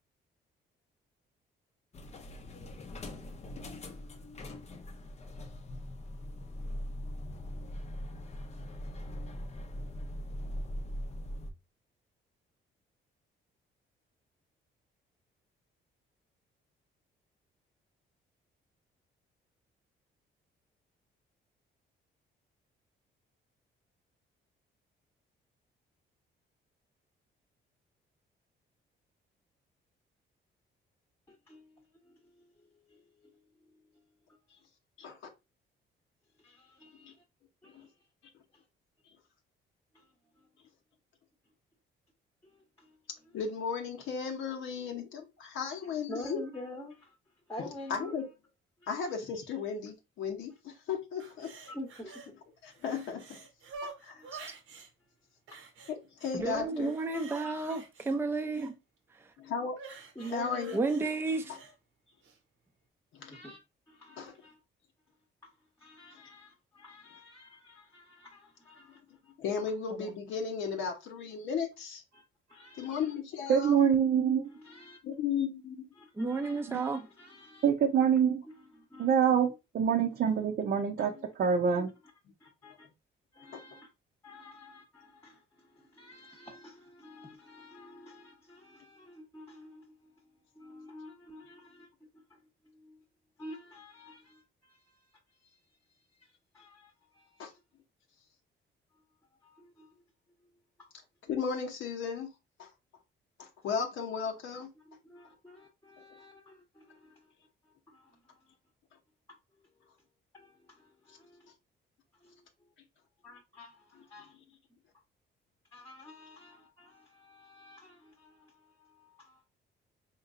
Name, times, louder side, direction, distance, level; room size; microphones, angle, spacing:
sound 1, 1.9-11.5, left 1 dB, 35° left, 0.6 m, -41 dB
voice 1, 31.3-32.4 36.4-37.1 37.6-37.9 39.9-40.0 42.8-43.0 45.9-47.1 47.5-48.2 51.7-52.4 54.1-54.3 55.5-55.6 57.4-57.8 60.2-60.8 63.3-63.6 63.9-64.6 65.8-69.0 72.1-72.2 72.5-73.0 74.5-75.0 76.0-77.7 78.4-79.1 81.1-81.2 81.7-81.9 82.4-82.9 83.3-83.9 84.2-90.1 90.5-91.9 92.1-92.2 92.7-93.0 93.4-94.8 96.5-97.5 99.4-99.9 104.9-107.3 107.6-108.4 110.4-111.5 112.2-112.4 113.2-114.3 115.7-119.4, left 1 dB, 10° left, 0.9 m, -49 dB
voice 2, 43.3-46.4 47.9-48.3 48.9-51.5 52.6-53.4 53.8-54.2 55.9-56.9 59.4-59.8 60.3-60.8 61.4-61.6 63.1-63.4 64.2-64.3 66.1-66.2 69.4-72.0 72.8-73.8 75.0-75.9 81.0-81.3 83.4-83.6 97.4-97.5 101.3-102.3 102.6-102.7 103.4-104.7 114.2-114.3, left 6 dB, 80° left, 0.8 m, -35 dB
sound 2, 51.2-52.3 52.6-54.9 55.5-56.4 56.7-58.7 59.7-61.7 62.2-62.4, right 4 dB, 80° right, 0.9 m, -49 dB
voice 3, 56.4-58.7 60.7-61.5 76.2-77.1, right 3 dB, 10° right, 0.5 m, -31 dB
voice 4, 73.5-74.5 76.7-76.8 77.6-78.4 79.0-79.5 79.7-81.1 81.4-81.9, right 7 dB, 55° right, 0.6 m, -25 dB
3.9 x 2.9 x 2.5 m
cardioid pair, 90°, 20 cm